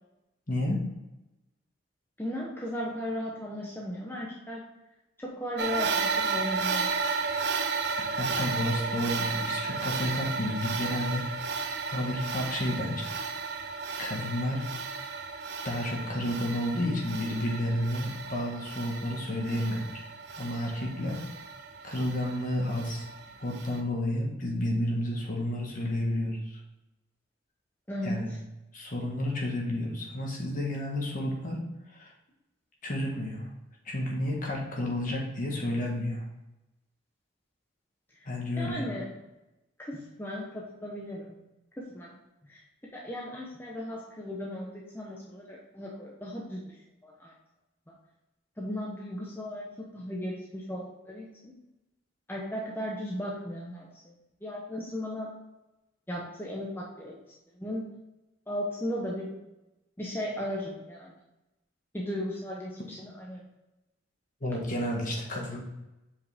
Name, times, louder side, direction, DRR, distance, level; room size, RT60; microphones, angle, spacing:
voice 1, 0.5-0.8 8.0-13.1 14.0-14.9 15.6-19.9 20.3-21.2 21.8-23.1 23.4-26.6 28.0-28.3 28.7-31.6 31.9-32.1 32.8-33.5 33.9-36.2 38.3-38.8 64.4-65.6, left 1 dB, 40° left, 0 dB, 1.7 m, -31 dB
voice 2, 2.2-4.6 5.2-7.2 27.9-28.4 38.6-39.1 39.8-41.4 41.8-46.8 47.0-47.3 47.9-48.0 48.6-51.6 52.3-55.3 56.1-57.9 58.5-59.4 60.0-61.1 61.9-63.4, equal, 10° left, -3 dB, 0.9 m, -36 dB
sound 1, 5.6-23.8, right 4 dB, 55° right, 0.7 m, -33 dB
7.4 x 5.5 x 3.5 m, 0.98 s
head